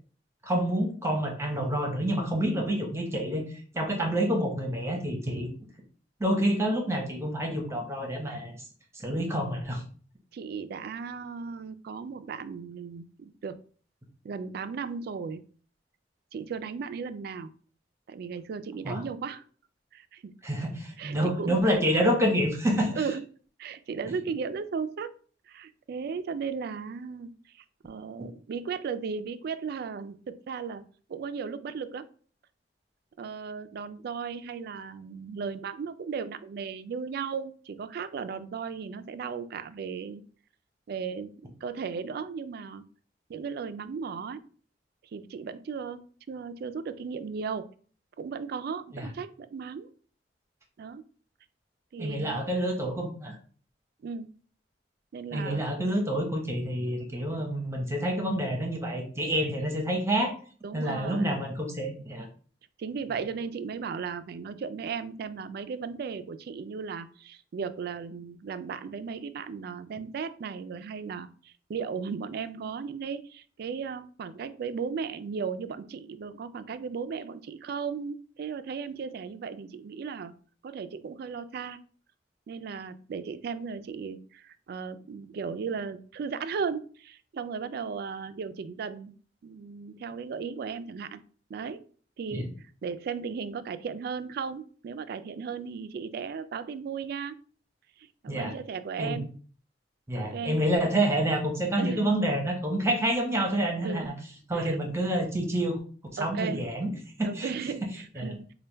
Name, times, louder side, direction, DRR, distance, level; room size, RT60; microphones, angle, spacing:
voice 1, 0.4-5.5 6.2-8.6 8.9-9.8 18.8-19.0 20.4-23.0 48.9-49.1 52.0-53.3 55.3-60.3 60.7-62.3 92.3-92.5 98.3-98.5 99.0-99.2 100.1-104.1 104.5-105.8 106.2-106.9 107.2-107.5 108.2-108.3, right 1 dB, 15° right, 1 dB, 0.8 m, -28 dB
voice 2, 10.3-13.6 14.2-15.4 16.3-17.5 18.1-19.4 19.9-20.3 21.0-21.8 22.9-23.2 23.6-25.1 25.5-30.8 31.1-32.1 33.2-40.2 40.9-42.8 43.3-44.4 45.1-47.7 48.2-49.9 50.8-51.0 51.9-52.4 54.0-54.3 55.1-55.6 60.6-61.3 62.8-80.3 80.6-81.8 82.5-89.1 89.4-91.2 91.5-91.9 92.2-97.4 98.0-99.3 100.1-100.6 101.8-102.2 103.8-104.1 104.5-104.8 106.2-106.6 107.2-108.4, right 5 dB, 60° right, 11 dB, 0.3 m, -36 dB
3.3 x 2.2 x 4.3 m, 0.42 s
head